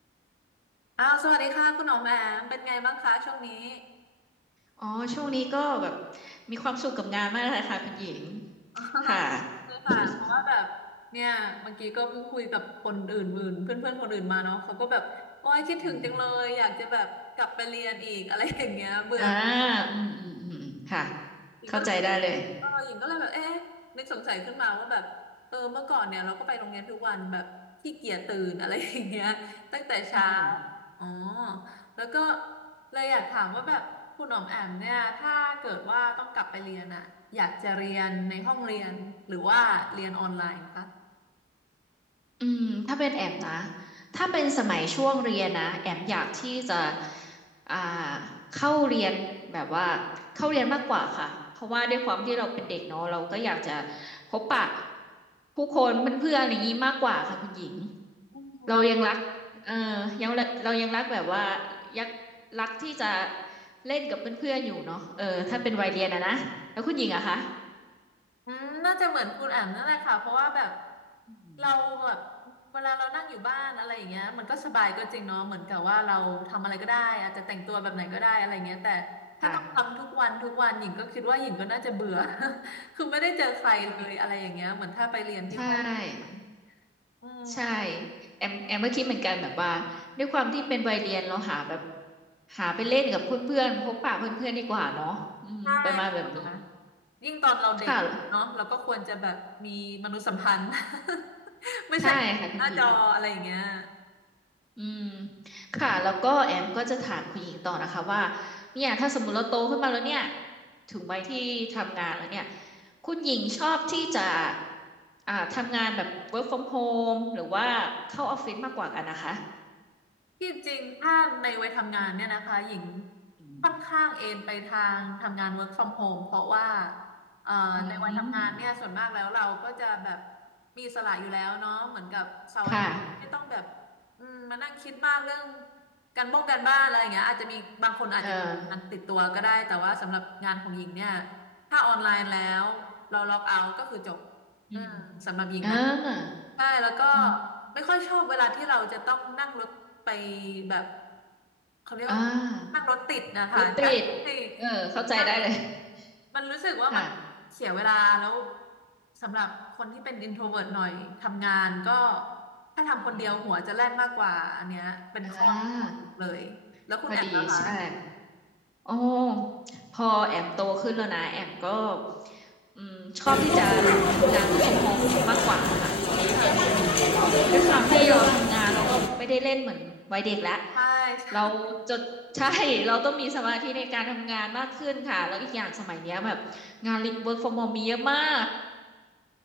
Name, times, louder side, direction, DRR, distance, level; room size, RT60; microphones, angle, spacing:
voice 1, 1.0-3.8 8.7-9.2 9.7-10.7 11.1-15.1 15.4-19.3 21.6-21.9 22.6-23.7 23.9-25.1 25.5-27.5 27.8-30.6 31.0-32.5 32.9-33.9 34.2-40.9 58.3-58.8 68.5-70.8 71.6-72.3 72.7-79.1 79.4-85.8 86.3-86.4 87.2-87.6 95.6-96.1 96.4-96.6 97.2-97.9 98.3-101.3 101.6-102.2 102.6-103.9 120.4-123.1 123.6-126.9 127.4-130.2 130.8-132.8 133.2-133.7 134.2-135.7 136.2-138.4 138.7-141.3 141.7-142.8 143.1-144.2 144.7-145.8 146.6-147.4 147.7-149.7 150.1-150.9 151.9-152.2 152.7-153.9 154.2-154.6 155.2-155.3 156.3-157.1 157.6-158.5 159.2-162.3 162.8-165.9 166.2-166.6 166.9-167.8 176.3-176.7 180.7-181.5, left 4 dB, 60° left, 10 dB, 1.5 m, -28 dB
voice 2, 4.8-8.4 9.0-9.4 9.9-10.0 15.9-16.0 19.2-21.1 21.7-22.4 30.3-30.5 42.4-47.4 47.7-50.0 50.3-54.7 55.6-57.9 58.7-59.1 59.6-61.6 61.9-62.1 62.5-63.3 63.8-66.5 66.8-67.5 71.3-71.6 79.4-79.6 83.8-83.9 85.6-86.2 87.5-88.1 88.4-91.8 92.5-96.5 97.9-98.1 102.0-102.8 104.8-110.3 110.9-112.4 113.0-114.6 115.3-116.0 116.3-119.4 123.4-123.6 127.8-128.5 132.6-133.0 138.2-138.7 144.7-145.1 145.6-146.3 147.1-147.3 152.0-152.7 153.5-154.0 154.6-155.6 156.9-157.1 165.2-165.9 167.1-167.9 168.8-172.0 172.2-172.5 172.8-176.4 177.1-180.6 181.3-182.0 182.3-188.5, equal, ahead, 2 dB, 2.9 m, -29 dB
sound 1, 173.3-179.1, left 2 dB, 30° left, 1.6 m, -22 dB
23.5 x 18.0 x 9.6 m, 1.3 s
head